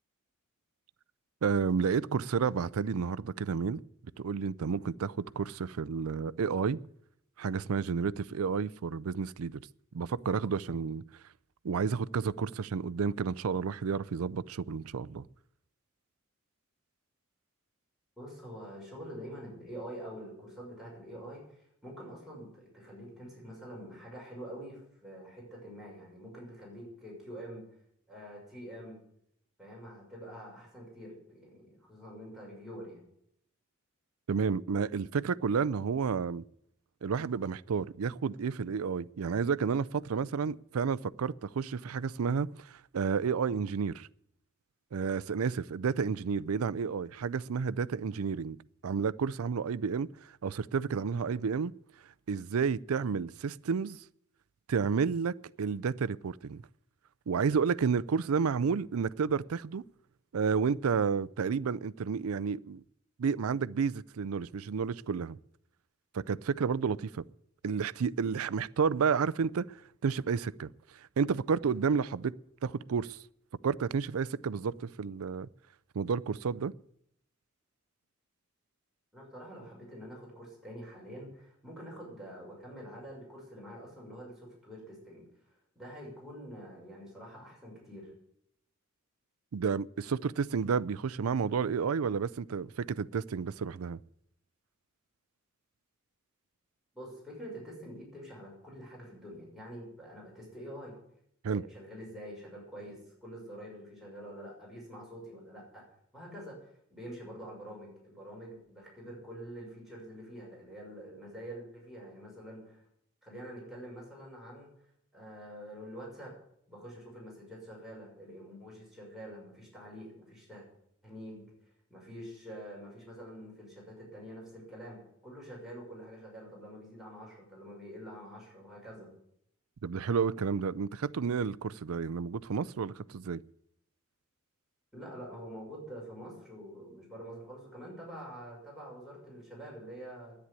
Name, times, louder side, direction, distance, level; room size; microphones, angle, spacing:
voice 1, 1.4-3.8 4.2-6.8 7.4-9.6 9.9-11.0 11.6-15.2 34.3-36.4 37.0-42.7 42.9-44.1 44.9-48.6 48.8-50.1 50.4-51.7 52.3-54.0 54.7-56.6 57.3-59.8 60.3-62.8 63.2-65.4 66.1-67.2 67.6-70.7 71.2-72.3 72.6-73.2 73.6-75.5 75.9-76.7 89.5-94.0 101.4-101.6 129.8-133.4, right 6 dB, 90° right, 0.5 m, -31 dB
voice 2, 18.2-27.6 28.1-29.0 29.6-33.0 79.1-85.2 85.7-88.1 96.9-101.0 101.5-105.8 106.1-112.8 113.2-114.7 115.1-116.3 116.7-120.6 121.0-121.5 121.9-129.1 134.9-140.4, equal, ahead, 6.4 m, -46 dB
10.5 x 9.6 x 9.5 m
head